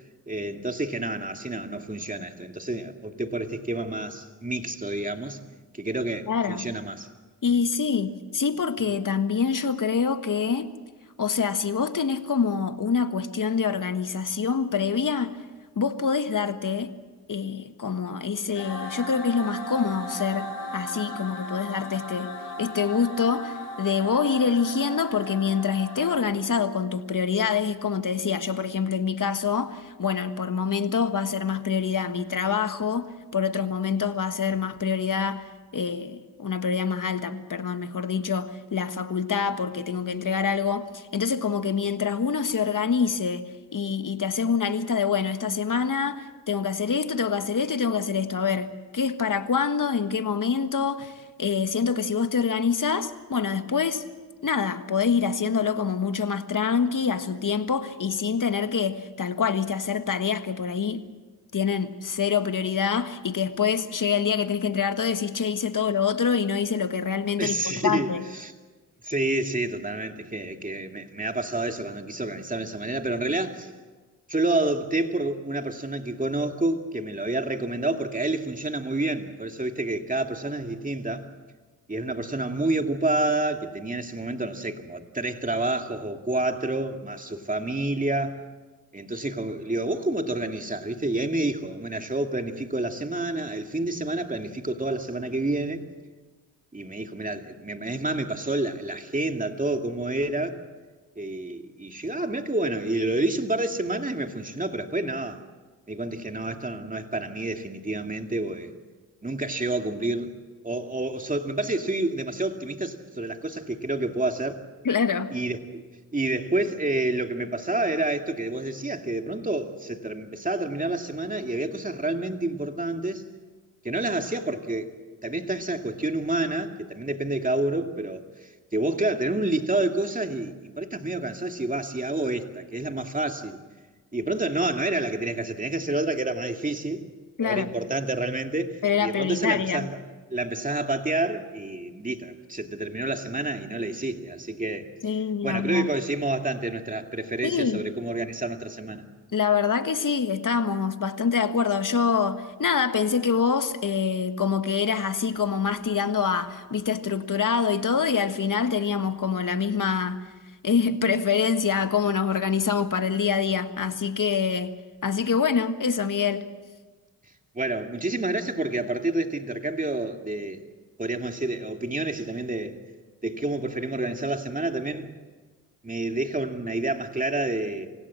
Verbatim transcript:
Eh, entonces dije, no, no, así no, no funciona esto. Entonces opté por este esquema más mixto, digamos, que creo que Claro. funciona más. Y sí, sí, porque también yo creo que, o sea, si vos tenés como una cuestión de organización previa, vos podés darte eh, como ese, yo creo que es lo más cómodo ser así, como que podés darte este, este gusto de vos ir eligiendo, porque mientras estés organizado con tus prioridades, es como te decía, yo por ejemplo en mi caso, bueno, por momentos va a ser más prioridad mi trabajo, por otros momentos va a ser más prioridad eh, una prioridad más alta, perdón, mejor dicho, la facultad porque tengo que entregar algo. Entonces, como que mientras uno se organice y, y te haces una lista de, bueno, esta semana tengo que hacer esto, tengo que hacer esto y tengo que hacer esto. A ver, ¿qué es para cuándo? ¿En qué momento? Eh, siento que si vos te organizás, bueno, después... Nada, podés ir haciéndolo como mucho más tranqui, a su tiempo y sin tener que, tal cual, viste, hacer tareas que por ahí tienen cero prioridad y que después llega el día que tenés que entregar todo y decís, che, hice todo lo otro y no hice lo que realmente era Sí, importante. sí, sí, totalmente. Que, que me, me ha pasado eso cuando quise organizarme de esa manera, pero en realidad yo lo adopté por una persona que conozco que me lo había recomendado porque a él le funciona muy bien. Por eso viste que cada persona es distinta. Y es una persona muy ocupada, que tenía en ese momento, no sé, como tres trabajos o cuatro, más su familia. Entonces dijo, le digo, ¿vos cómo te organizás? ¿Viste? Y ahí me dijo, bueno, yo planifico la semana, el fin de semana planifico toda la semana que viene. Y me dijo, mira, es más, me pasó la, la agenda, todo cómo era. Eh, y yo, ah, mira qué bueno. Y lo hice un par de semanas y me funcionó, pero después nada. Me di cuenta y dije, no, esto no, no es para mí definitivamente, porque nunca llego a cumplir. O, o, o so, me parece que soy demasiado optimista sobre las cosas que creo que puedo hacer. Claro. Y, de, y después eh, lo que me pasaba era esto que vos decías, que de pronto se ter, empezaba a terminar la semana y había cosas realmente importantes que no las hacía porque también está esa cuestión humana, que también depende de cada uno, pero que vos, claro, tenés un listado de cosas y, y por ahí estás medio cansado y decís, va, si hago esta, que es la más fácil. Y de pronto no, no era la que tenías que hacer, tenías que hacer otra que era más difícil, era Claro, importante realmente, pero y era de pronto se la empezás, prioritaria. la empezás a patear y listo, se te terminó la semana y no la hiciste. Así que, Sí, ni bueno, creo que hablar. coincidimos bastante en nuestras preferencias sobre Sí. cómo organizar nuestra semana. La verdad que sí, estábamos bastante de acuerdo. Yo, nada, pensé que vos eh, como que eras así como más tirando a, viste, estructurado y todo, y al final teníamos como la misma eh, preferencia a cómo nos organizamos para el día a día. Así que, así que bueno, eso, Miguel. Bueno, muchísimas gracias porque a partir de este intercambio de, podríamos decir, opiniones y también de, de cómo preferimos organizar la semana, también me deja una idea más clara de,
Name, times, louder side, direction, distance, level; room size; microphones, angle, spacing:
voice 1, 0.3-5.4 5.7-7.1 67.4-68.5 69.0-73.7 74.3-81.3 81.9-88.4 88.9-95.8 96.7-100.6 101.2-105.4 105.9-108.7 109.2-110.3 110.6-114.6 115.3-115.8 116.1-123.2 123.8-124.9 125.2-133.6 134.1-137.1 137.4-140.0 140.3-144.9 145.4-149.1 167.5-170.6 171.0-172.8 173.2-175.1 175.8-177.9, right 2 dB, 20° right, 2.5 m, -29 dB
voice 2, 6.3-6.7 7.4-10.7 11.2-15.4 15.8-16.9 17.3-22.3 22.6-35.5 35.7-54.0 54.4-61.0 61.5-68.2 114.9-115.3 137.4-137.7 138.8-139.9 145.0-145.9 147.4-147.8 149.3-160.2 160.6-164.7 165.0-166.5, left 6 dB, 50° left, 1.6 m, -25 dB
sound 1, 18.5-26.1, left 2 dB, 90° left, 8.0 m, -37 dB
28.0 x 16.5 x 7.6 m
supercardioid pair, 40°, 41 cm